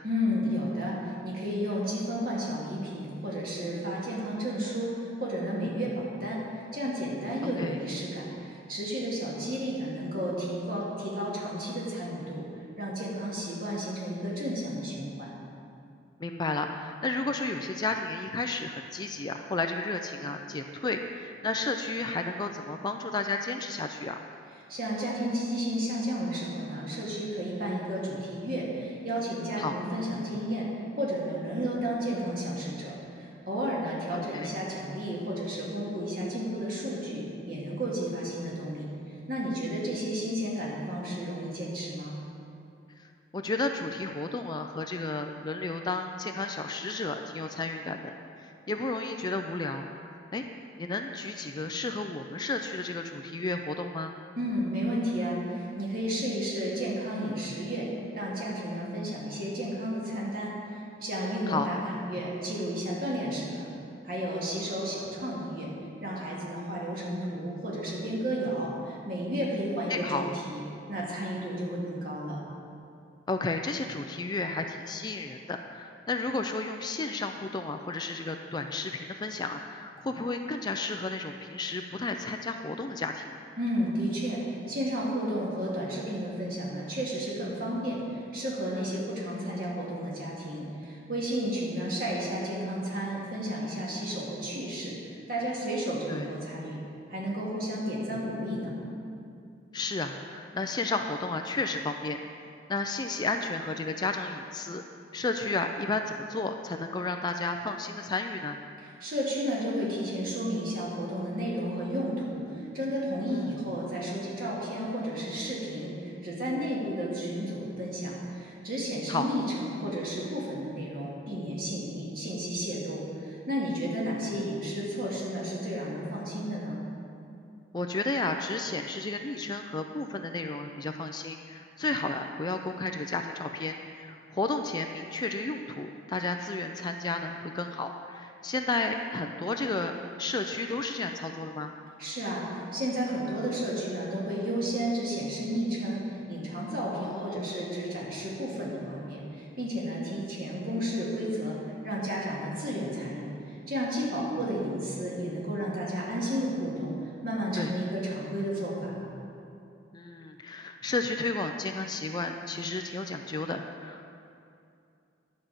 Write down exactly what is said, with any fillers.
嗯，有的，你可以用积分换小礼品，或者是发健康证书，或者呢每月保单，这样简单又有？OK，仪式感。持续的小激励呢，能够提高提高长期的参与度，让健康习惯形成一个正向的循环。明白了。那如果说有些家庭一开始很积极啊，后来这个热情啊减退，那社区还能够怎么帮助大家坚持下去啊？像家庭积极性下降的时候呢，社区可以办一个主题月，邀请家好庭分享经验，或者呢轮流当健康小使者。偶尔呢调整一，OK。下奖励，或者是公布一下进步的数据，也能够激发新的动力。那你觉得这些新鲜感的方式容易坚持吗？我觉得主题活动啊和这个轮流当健康小使者挺有参与感的，也不容易觉得无聊。哎，你能举几个适合我们社区的这个主题月活动吗？嗯，没问题啊。你可以试一试健康饮食月，让家庭呢分享一些健康的餐单，像运动打好卡月，记录一下锻炼食谱，还有吸收小创意月，让孩子呢画流程图或者是编歌谣，每月可以换一个主这个好题，那参与度就会更高了。，OK，这些主题月还挺吸引人的。那如果说用线上互动啊，或者是这个短视频的分享啊，会不会更加适合那种平时不太参加活动的家庭啊？嗯，的确，线上互动和短视频的分享呢，确实是更方便，适合那些不常参加活动的家庭。微信群呢，晒一下健康餐，分享一下洗手的趣事，大家随手就能够对。参与，还能够互相点赞鼓励呢。是啊，那线上活动啊确实方便。那信息安全和这个家长隐私，社区啊一般怎么做才能够让大家放心的参与呢？社区呢就会提前说明一下活动的内容和用途，征得同意以后再收集照片或者是视频，只在内部的群组分享，只显示好，历程或者是部分的内容，避免信息信息泄露。那你觉得哪些隐私措施呢是最让人放心的呢？我觉得呀，只显示这个昵称和部分的内容比较放心，最好呀不要公开这个家庭照片。活动前明确这个用途，大家自愿参加呢会更好。现在很多这个社区都是这样操作的吗？是啊，现在很多的社区呢都会优先只显示昵称、隐藏照片，或者是只展示部分的画面，并且呢提前公示规则，让家长呢自愿参与，这样既保护了隐私，也能够让大家安心的互动，慢慢成为对，一个常规的做法。嗯，社区推广健康习惯其实挺有讲究的。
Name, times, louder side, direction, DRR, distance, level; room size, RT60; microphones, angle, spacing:
voice 1, 0.0-12.4 12.8-15.3 24.7-30.7 30.9-42.2 54.4-57.9 58.2-63.7 64.0-65.7 66.0-70.6 70.9-72.4 83.6-96.8 97.1-98.7 108.8-126.8 142.0-151.6 151.8-156.9 157.2-159.1, equal, 50° right, -5 dB, 2.2 m, -32 dB
voice 2, 7.4-7.8 16.2-24.2 29.6-29.7 34.1-34.5 43.0-49.8 50.3-50.5 50.8-54.1 61.5-61.7 69.9-70.2 73.3-83.4 88.8-88.9 96.1-96.3 99.7-102.4 102.7-104.8 105.1-108.6 113.3-113.5 119.1-119.3 127.7-141.7 146.9-147.4 157.5-157.7 159.9-164.1, left 3 dB, 25° left, 6 dB, 0.3 m, -32 dB
11.0 x 5.2 x 7.2 m, 2.5 s
head